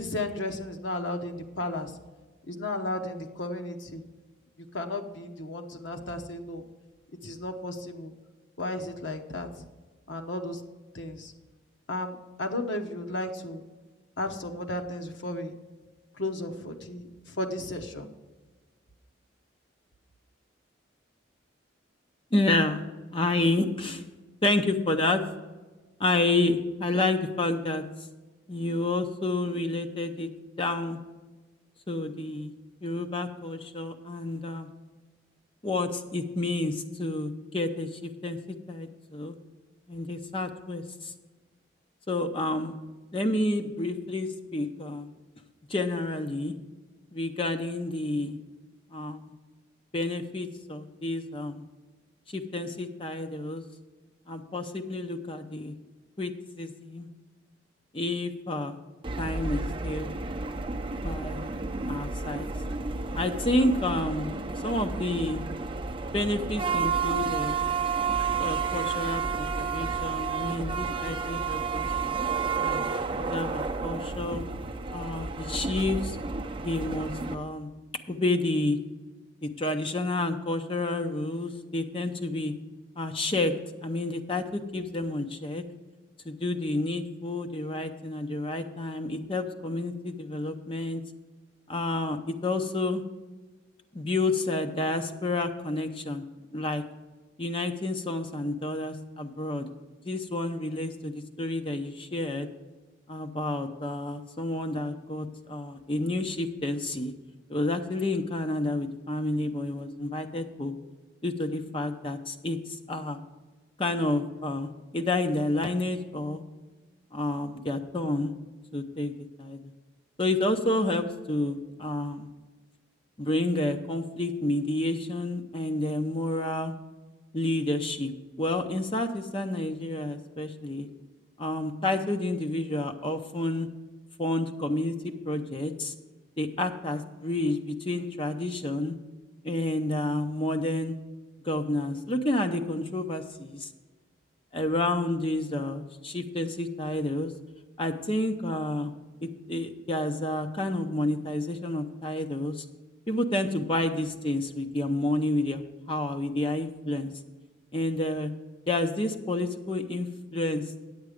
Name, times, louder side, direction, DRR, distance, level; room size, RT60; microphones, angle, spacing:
voice 1, 0.0-1.9 2.5-4.0 4.7-6.6 7.2-8.1 8.6-9.7 10.1-10.6 10.9-11.3 11.9-13.6 14.2-15.5 16.2-18.1, left 1 dB, 70° left, 5 dB, 1.0 m, -34 dB
voice 2, 22.3-22.8 23.1-24.0 24.4-25.2 26.0-27.8 28.5-30.3 30.6-31.0 31.9-32.5 32.8-34.7 35.6-39.4 39.9-41.1 42.1-42.7 43.1-45.1 45.7-46.5 47.1-48.4 48.9-49.3 49.9-51.6 52.3-53.6 54.3-55.7 56.2-57.1 57.9-58.8 59.2-60.1 61.0-61.4 61.8-62.5 63.2-64.3 64.6-65.4 66.1-67.6 68.4-72.1 72.6-72.8 73.2-74.4 74.9-76.2 76.6-77.7 78.1-78.8 79.4-82.5 83.0-83.5 83.8-85.6 86.2-91.0 91.7-93.0 93.9-96.2 96.5-96.8 97.4-99.7 100.0-102.5 103.1-107.1 107.5-110.8 111.2-113.2 113.8-116.4 117.1-118.3 118.7-119.1 119.4-119.6 120.2-122.3 123.2-126.7 127.3-128.1 128.4-130.9 131.4-133.7 134.2-135.9 136.4-139.0 139.4-141.0 141.4-143.7 144.5-147.3 147.8-148.9 149.2-152.6 153.1-155.6 155.9-157.1 157.7-158.3 158.7-160.6, left 2 dB, 30° left, 6 dB, 0.7 m, -29 dB
sound 1, 59.0-77.3, right 5 dB, 25° right, 0.5 m, -31 dB
9.5 x 8.0 x 5.0 m, 1.3 s
head